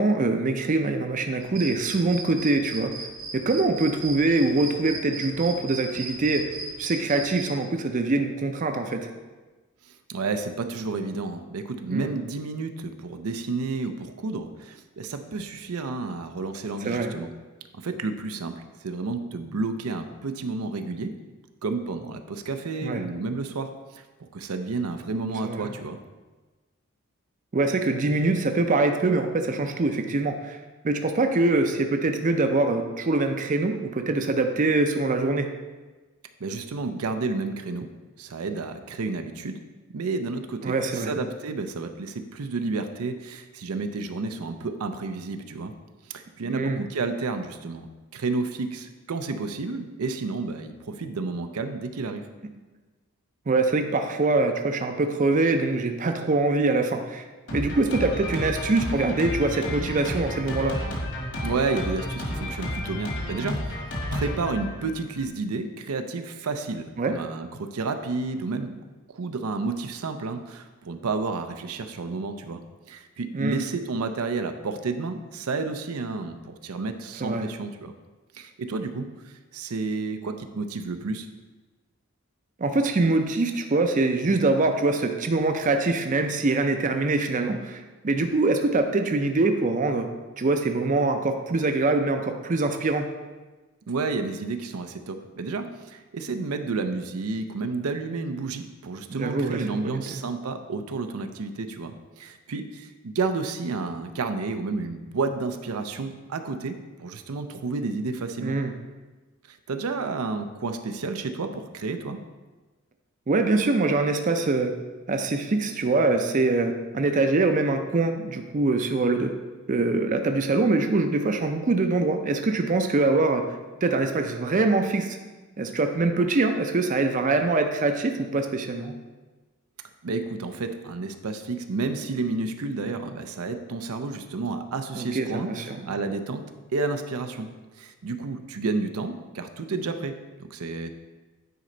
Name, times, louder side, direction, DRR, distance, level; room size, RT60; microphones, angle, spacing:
voice 1, 0.0-3.1 3.3-6.5 6.8-9.1 11.9-12.2 16.8-17.1 22.8-23.0 25.4-25.7 27.5-30.6 30.8-35.5 40.6-41.2 46.5-46.8 53.5-57.2 57.5-60.8 67.0-67.2 73.3-73.6 77.2-77.4 82.6-90.1 90.4-93.1 99.1-100.2 108.4-108.7 113.3-114.7 115.1-119.3 119.7-123.4 123.8-125.2 125.6-128.9 134.9-135.9, right 3 dB, 35° right, 6 dB, 0.5 m, -24 dB
sound 1, 1.4-7.5, right 3 dB, 70° right, 1.1 m, -37 dB
voice 2, 10.1-17.3 17.7-18.5 18.8-21.1 21.6-26.0 36.4-37.9 38.2-39.6 39.9-45.7 46.1-52.3 61.4-68.7 69.1-72.6 72.9-77.9 78.3-81.3 93.9-108.6 109.5-112.2 130.0-136.4 136.7-137.5 137.8-140.9, right 3 dB, 85° right, 8 dB, 0.6 m, -31 dB
Drum kit, 57.5-65.3, left 1 dB, 55° left, 1.7 m, -32 dB
9.4 x 4.3 x 3.9 m, 1.2 s
head